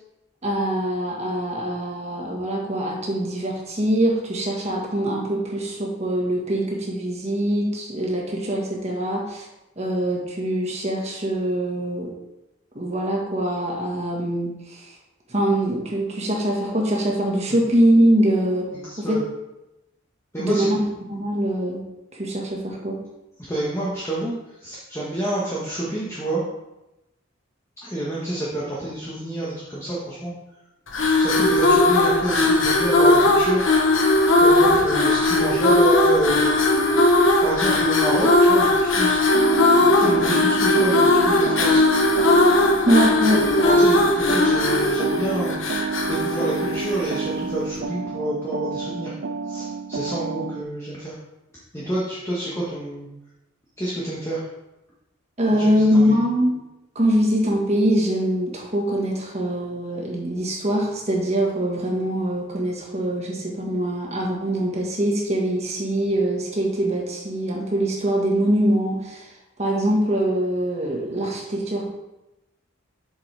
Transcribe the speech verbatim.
à, à- à- voilà quoi, à te divertir, tu cherches à apprendre un peu plus sur euh, le pays que tu visites, la culture, et cetera. Euh, tu cherches, euh, voilà quoi, à, euh, enfin, tu, tu cherches à faire quoi? Tu cherches à faire du shopping. Euh, en Ouais. fait, Mais moi, de c'est- manière générale, euh, tu cherches à faire quoi? ben, moi, je t'avoue, j'aime bien faire du shopping, tu vois. Et même, tu sais, ça peut apporter des souvenirs, des trucs comme ça, franchement. Surtout le shopping un peu aussi, j'aime bien voir la culture. Par exemple, euh, ce qu'ils mangent là-bas. euh, Par exemple, au Maroc, tu vois, le couscous. Tu sais, le couscous, nous, on l'appelle couscous de France. Ouais, ouais. Alors, tu sais, du coup, en fait, j'ai- j'aime bien euh, découvrir la culture et surtout faire du shopping pour, euh, pour avoir des souvenirs. C'est ça, en gros, que j'aime faire. Et toi, tu, toi, c'est quoi ton... Qu'est-ce que t'aimes faire quand tu Euh, visites un pays? moi, quand je visite un pays, j'aime trop connaître euh, l'histoire, c'est-à-dire euh, vraiment euh, connaître, euh, je sais pas moi, avant, dans le passé, ce qu'il y avait ici, euh, ce qui a été bâti, un peu l'histoire des monuments. Par exemple, euh, l'architecture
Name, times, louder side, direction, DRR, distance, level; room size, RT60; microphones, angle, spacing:
voice 1, 0.4-9.4 9.8-12.1 12.7-14.8 15.3-18.7 19.0-19.2 20.4-20.8 21.1-21.8 22.1-23.0 42.8-43.4 55.4-56.6 56.9-69.3 69.6-71.8, right 1 dB, 35° right, -1 dB, 1.6 m, -23 dB
voice 2, 18.7-19.2 20.3-20.7 23.5-24.3 24.6-26.4 27.8-30.3 31.1-33.6 34.4-36.8 37.4-39.2 39.8-41.8 43.2-45.6 46.0-49.1 49.5-51.1 51.7-53.1 53.8-54.4 55.6-56.2, right 1 dB, 15° left, -8 dB, 1.3 m, -28 dB
sound 1, 30.9-47.3, left 2 dB, 75° left, 1.1 m, -18 dB
sound 2, 39.3-50.6, right 4 dB, 60° right, 0.4 m, -30 dB
7.7 x 6.7 x 3.4 m, 0.95 s
head